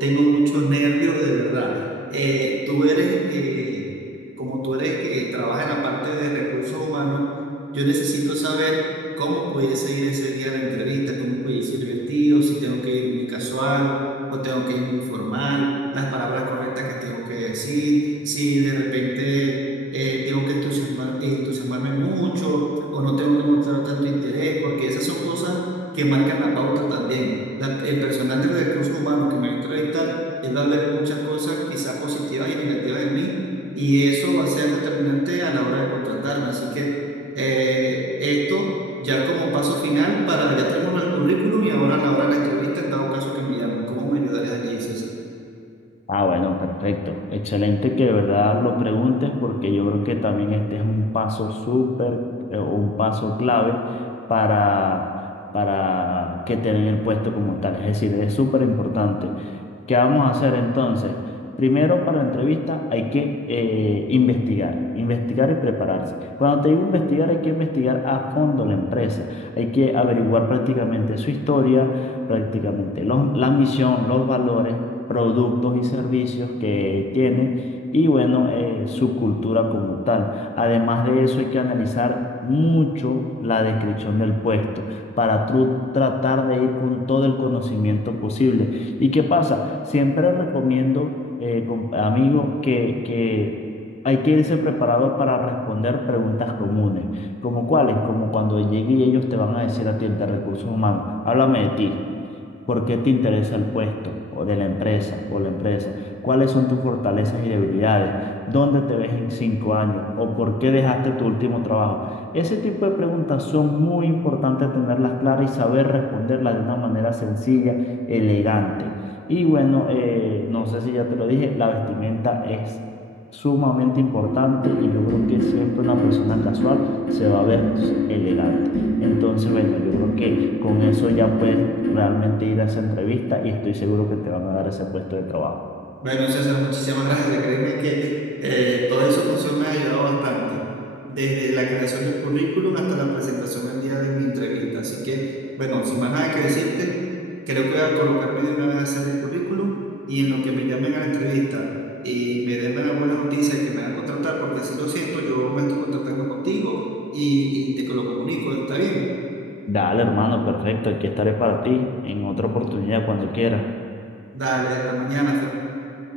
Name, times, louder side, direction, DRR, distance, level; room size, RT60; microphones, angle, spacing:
voice 1, 0.0-1.8 2.1-3.9 4.4-7.2 7.7-8.8 9.2-14.0 14.3-19.6 19.9-25.6 25.9-27.3 27.6-30.1 30.4-33.3 33.7-36.9 37.3-38.7 39.0-45.1 136.0-138.1 138.4-140.6 141.1-145.3 145.6-146.9 147.5-149.8 150.1-151.7 152.0-156.8 157.1-159.0 164.3-165.4, right 1 dB, 90° right, -2 dB, 1.1 m, -22 dB
voice 2, 46.1-52.2 52.5-53.8 54.3-55.0 55.5-59.3 59.9-61.2 61.6-66.1 66.4-77.5 77.9-91.1 91.4-93.6 94.0-102.0 102.7-112.0 112.3-118.9 119.3-122.7 123.3-128.6 129.0-135.6 159.7-163.7, left 2 dB, 35° left, 6 dB, 0.4 m, -21 dB
sound 1, 124.2-131.9, equal, 55° left, 1.5 m, -21 dB
9.6 x 6.4 x 2.8 m, 2.5 s
head